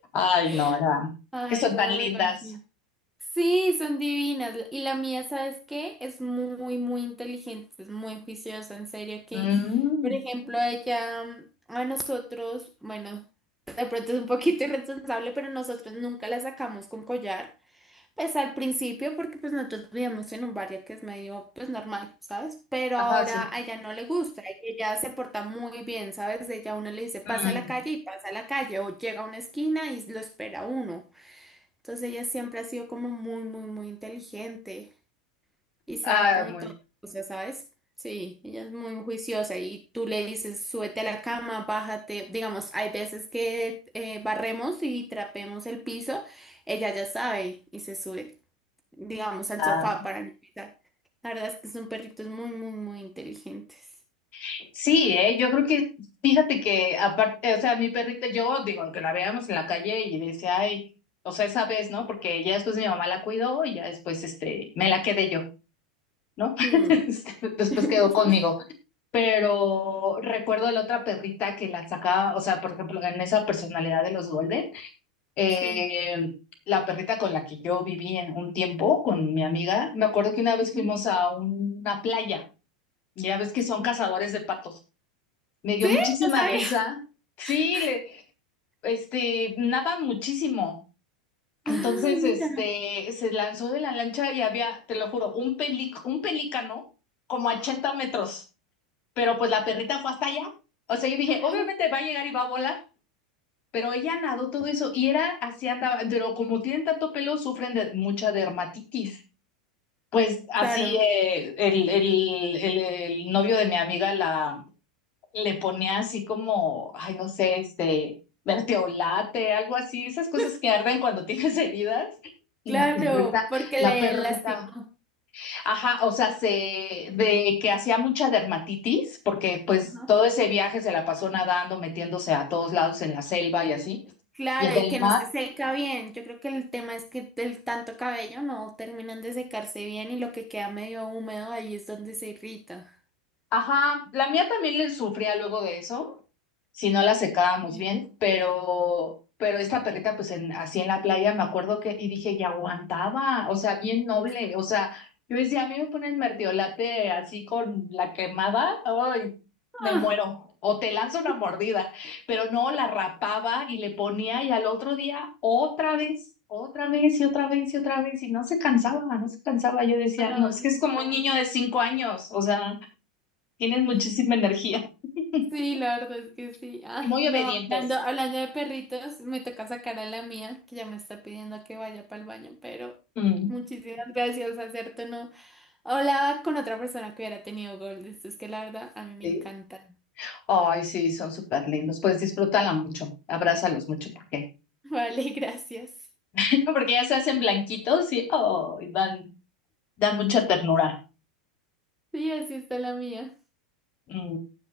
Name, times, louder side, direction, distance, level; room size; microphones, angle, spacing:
voice 1, 0.1-1.1 1.5-2.4 9.3-10.2 23.1-23.4 27.3-27.7 36.0-36.7 49.6-49.9 54.3-55.9 56.2-60.8 61.2-65.4 66.4-68.6 69.1-74.9 75.4-76.3 76.7-82.4 83.2-84.7 85.6-87.0 87.4-88.2 88.8-90.8 91.7-96.8 97.3-98.4 99.2-100.5 100.9-102.8 103.7-109.2 110.1-114.6 115.3-118.1 118.5-122.1 122.7-123.4 123.8-124.6 125.3-134.0 134.6-135.2 143.5-146.1 146.8-149.1 149.4-159.3 159.8-160.3 160.6-166.1 166.5-172.8 173.6-174.8 175.2-175.4 177.0-177.8 183.2-183.5 189.2-189.4 190.2-194.4 196.3-199.3 200.0-201.0 204.1-204.4, left 6 dB, 40° left, 4.0 m, -26 dB
voice 2, 1.3-2.6 3.3-9.5 10.0-13.2 13.7-17.5 17.8-34.9 35.9-36.7 37.0-37.6 38.0-48.3 49.0-50.7 51.2-53.8 66.6-67.0 67.7-68.4 75.6-75.8 80.6-80.9 83.8-83.9 85.8-86.8 87.4-87.9 91.6-92.6 97.5-97.7 101.3-101.7 110.6-111.0 120.4-120.5 122.7-124.8 129.9-130.1 134.3-142.9 147.7-147.8 159.7-160.1 161.3-161.4 170.3-171.3 175.5-183.0 183.5-189.8 194.8-195.9 202.1-203.3, right 1 dB, 5° right, 1.6 m, -32 dB
18.0 x 6.7 x 2.5 m
hypercardioid pair, 90°, 4 cm